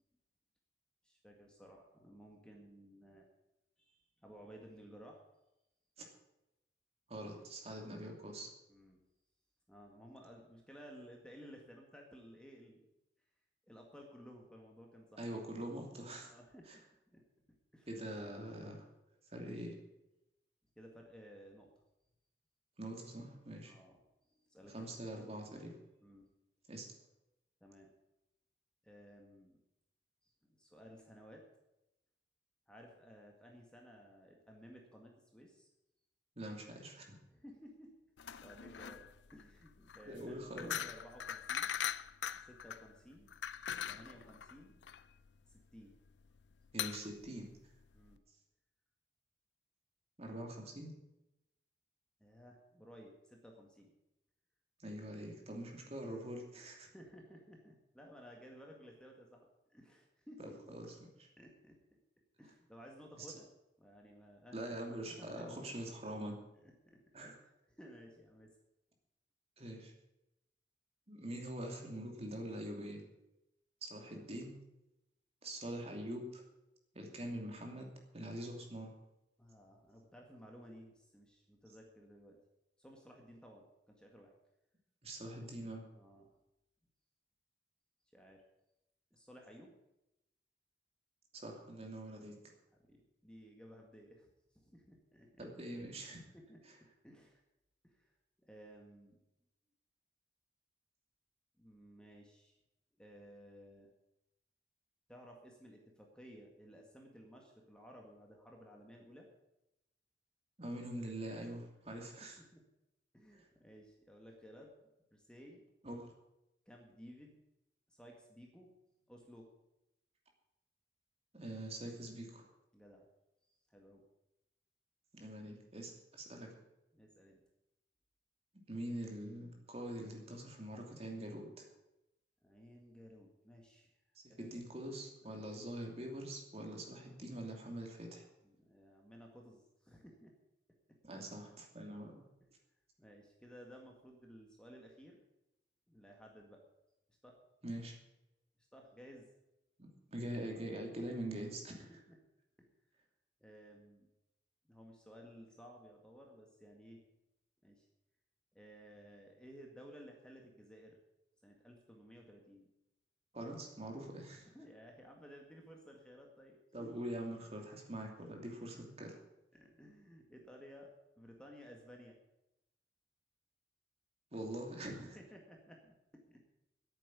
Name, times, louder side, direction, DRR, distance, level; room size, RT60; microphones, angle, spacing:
voice 1, 1.0-3.3 3.8-5.2 8.7-9.0 9.7-12.9 13.7-15.3 16.2-17.2 17.7-17.9 20.8-21.7 23.6-24.0 24.3-25.0 26.0-26.3 27.6-27.9 28.8-29.6 30.2-30.3 30.6-31.4 32.7-35.7 37.3-39.0 39.3-41.8 42.4-43.3 43.9-44.8 45.5-45.9 47.9-48.2 52.2-53.9 56.9-60.4 61.4-61.8 62.4-63.5 63.8-64.6 65.0-65.5 66.6-67.4 67.7-68.5 79.4-82.4 82.8-84.3 85.9-86.3 88.1-88.4 89.1-89.7 92.9-94.3 94.6-95.3 96.3-96.6 97.0-97.4 97.8-98.1 98.4-99.2 101.6-102.5 103.0-103.9 105.1-109.3 112.4-112.6 113.1-114.7 115.1-115.6 116.7-117.4 117.9-118.7 119.1-119.5 122.7-123.1 123.4-124.0 126.9-127.4 132.4-133.9 134.3-135.0 138.4-140.3 143.0-145.2 145.9-146.6 147.2-147.4 148.7-149.3 151.7-152.2 152.6-152.7 153.4-154.1 154.7-157.0 157.6-157.9 158.5-161.0 161.4-162.7 164.4-166.6 169.5-172.2 175.2-176.4, equal, 5° left, 0 dB, 1.9 m, -57 dB
voice 2, 7.1-8.5 15.2-16.3 16.7-16.8 17.9-18.9 19.3-19.7 22.8-23.7 24.7-25.8 26.7-26.9 36.4-37.1 40.1-40.7 46.7-47.5 50.2-50.9 54.8-56.9 60.4-61.3 63.2-63.3 64.5-66.4 67.1-67.3 69.6-69.9 71.1-73.0 73.8-74.5 75.4-76.4 76.9-77.9 78.1-78.9 85.0-85.8 91.3-92.3 95.4-96.3 110.6-112.4 113.3-113.4 115.8-116.1 121.3-122.5 125.1-126.6 128.7-131.7 134.4-138.2 141.1-142.3 147.6-148.0 150.1-152.0 163.3-164.5 166.7-169.2 174.3-175.2, right 1 dB, 35° right, 2 dB, 2.8 m, -44 dB
sound 1, 38.2-48.2, left 9 dB, 80° left, 0.6 m, -42 dB
10.5 x 8.8 x 9.8 m, 0.88 s
head